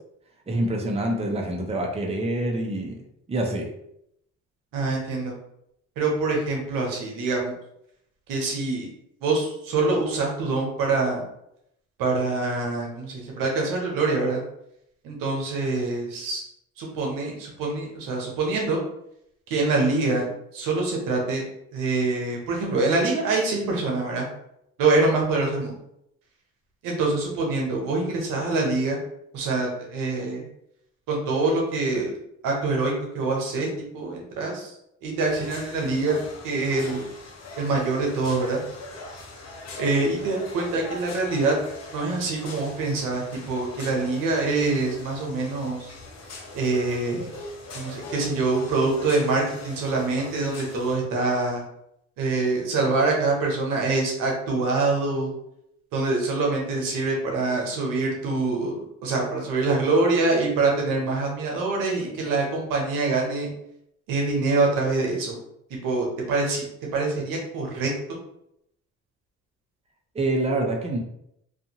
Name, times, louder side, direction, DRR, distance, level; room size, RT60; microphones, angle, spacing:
voice 1, 0.5-3.0 3.3-3.7 70.1-71.0, right 1 dB, 20° right, 0 dB, 0.6 m, -26 dB
voice 2, 4.7-5.4 6.0-7.5 8.3-8.9 9.2-11.2 12.0-14.4 15.0-16.4 16.8-18.8 19.5-20.3 20.5-21.4 21.7-24.2 24.8-25.8 26.8-29.0 29.3-30.4 31.1-32.1 32.4-33.7 33.9-34.7 35.0-37.0 37.6-38.6 39.8-41.6 41.9-45.8 46.5-47.3 47.7-51.6 52.2-55.3 55.9-63.5 64.1-65.4 65.8-66.6 66.9-68.2, right 3 dB, 85° right, -1 dB, 0.8 m, -25 dB
sound 1, 35.2-51.0, left 2 dB, 55° left, 0.7 m, -41 dB
2.5 x 2.4 x 2.8 m, 0.78 s
supercardioid pair, 70°, 32 cm